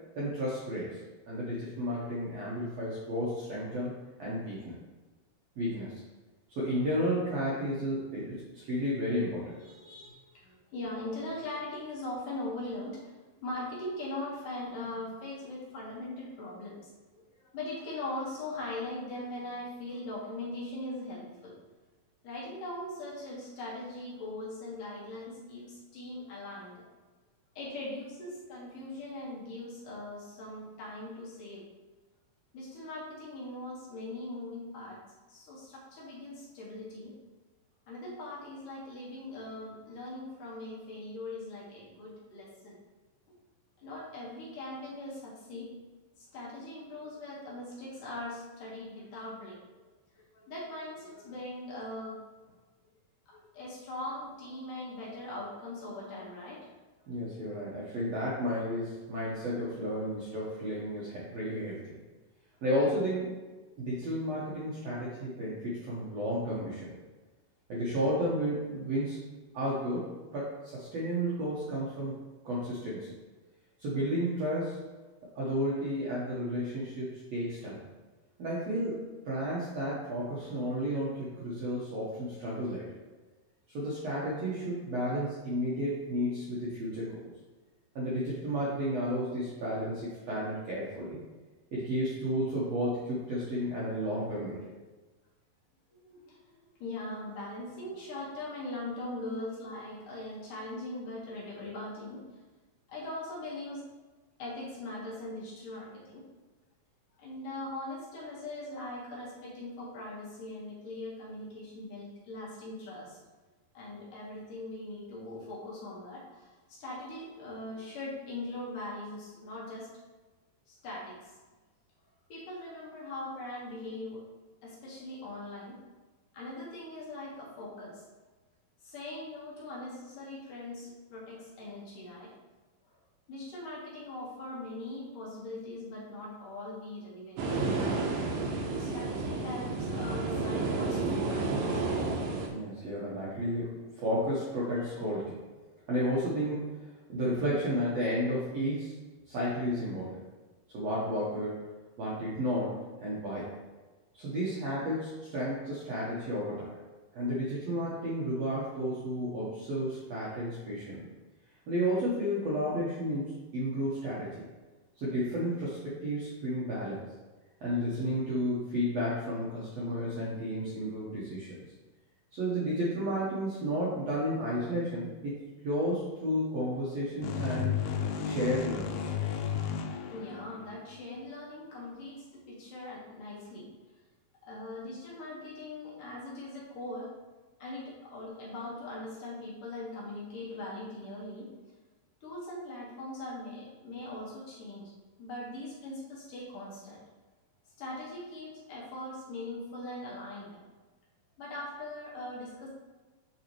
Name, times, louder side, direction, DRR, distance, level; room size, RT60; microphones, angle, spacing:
voice 1, 0.2-1.0 1.3-4.7 5.6-5.9 6.5-9.5 57.1-62.0 62.6-63.4 63.8-66.9 67.7-69.2 69.5-72.1 72.4-73.1 73.8-74.8 75.3-77.8 78.4-82.8 83.7-87.2 87.9-91.2 91.7-94.7 142.5-145.4 145.9-146.7 147.1-148.9 149.3-150.2 150.7-151.6 152.0-153.5 154.1-156.7 157.1-161.1 161.7-164.4 165.0-167.1 167.6-171.6 172.3-177.7 178.2-179.0, equal, 65° right, -7 dB, 1.6 m, -32 dB
voice 2, 9.6-13.2 13.4-16.9 17.1-17.2 17.5-21.5 22.2-26.8 27.6-31.6 32.5-35.0 35.3-37.1 37.9-42.7 43.8-45.7 46.2-49.9 50.3-52.2 53.3-56.7 57.0-57.1 96.0-102.2 102.9-103.8 104.4-106.2 107.2-113.2 113.7-116.5 116.8-119.9 120.7-121.3 122.3-124.2 124.6-125.8 126.3-128.0 128.8-132.3 133.3-137.5 138.7-141.8 180.1-183.7 184.5-187.1 187.6-191.5 192.2-194.9 195.2-197.0 197.8-200.6 201.4-202.7, left 2 dB, 65° left, -6 dB, 2.9 m, -41 dB
sound 1, 137.4-142.5, right 3 dB, 85° right, 2.9 m, -31 dB
sound 2, 177.2-181.0, left 7 dB, 85° left, 2.5 m, -33 dB
8.4 x 4.2 x 3.0 m, 1.3 s
omnidirectional pair, 4.4 m